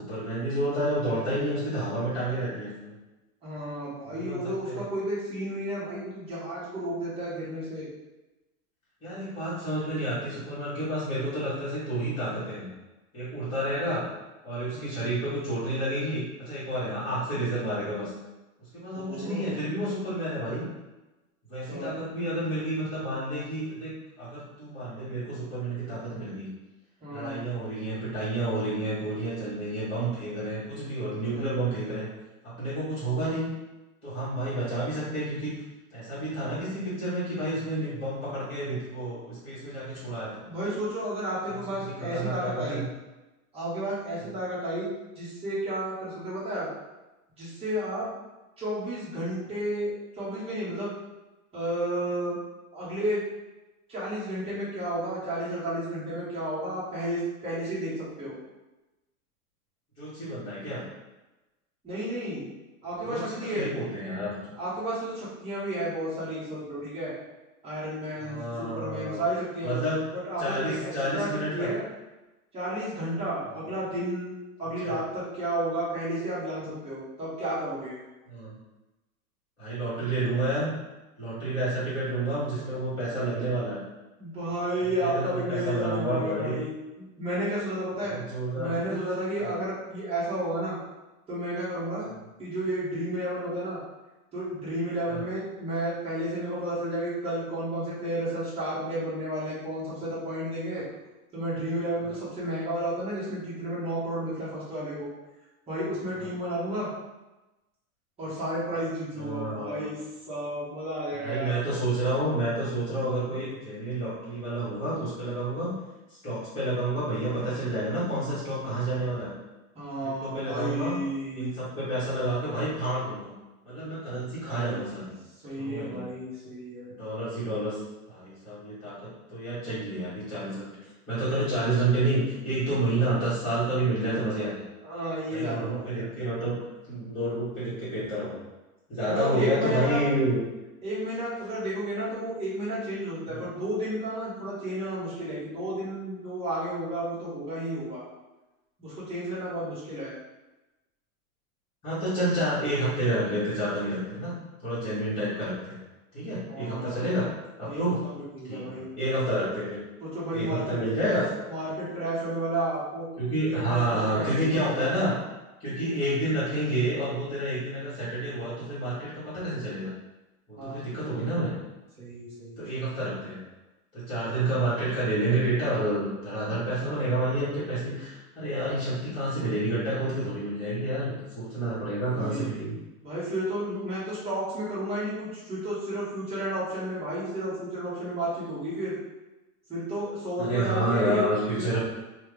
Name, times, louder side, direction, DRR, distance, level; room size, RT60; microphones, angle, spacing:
voice 1, 0.0-2.9 4.0-4.9 9.0-12.7 13.1-14.0 14.4-18.1 18.7-20.6 21.5-26.5 27.1-32.1 32.4-33.5 34.0-35.6 35.9-40.4 41.5-42.9 60.0-60.8 63.1-64.3 68.2-69.2 69.6-70.0 70.4-71.7 73.6-73.8 74.8-75.0 78.3-78.5 79.6-80.7 81.2-83.8 85.0-86.6 88.0-89.0 89.4-89.5 92.1-92.2 95.1-95.2 102.0-102.2 106.2-106.3 109.1-109.9 111.2-115.7 116.2-119.3 120.0-121.0 121.3-123.3 123.6-125.1 125.6-126.0 126.9-127.8 128.1-130.7 131.1-134.6 135.3-136.6 136.8-138.5 138.9-140.4 143.3-143.5 151.8-154.3 154.6-155.8 156.1-157.3 157.6-158.0 158.4-159.8 160.3-161.3 163.2-165.2 165.6-169.9 170.5-171.5 172.6-173.4 173.9-182.8 190.4-191.8, right 1 dB, 10° left, -14 dB, 1.3 m, -29 dB
voice 2, 3.4-7.9 14.7-15.1 18.9-19.6 21.7-22.0 27.0-27.5 31.3-31.5 36.2-36.5 40.5-42.8 43.5-46.7 47.4-48.1 48.6-50.9 51.5-52.4 52.7-53.2 53.9-58.3 61.8-62.5 62.8-63.7 64.6-67.1 67.6-71.8 72.5-78.0 84.2-86.7 87.0-88.2 88.5-90.8 91.3-92.1 92.4-93.8 94.3-100.8 101.3-105.1 105.7-106.9 108.2-111.5 119.7-121.6 124.4-125.0 125.4-126.9 134.8-136.0 139.1-140.0 140.8-148.0 148.8-150.1 156.5-157.1 157.6-157.8 158.2-158.9 160.0-160.8 161.5-163.1 163.5-163.8 164.1-164.8 170.6-170.8 172.0-172.9 182.1-182.5 183.0-189.0 189.7-191.2 191.6-191.8, right 1 dB, 15° right, -10 dB, 1.4 m, -32 dB
3.4 x 2.4 x 3.3 m, 1.1 s
hypercardioid pair, 135°, 43 cm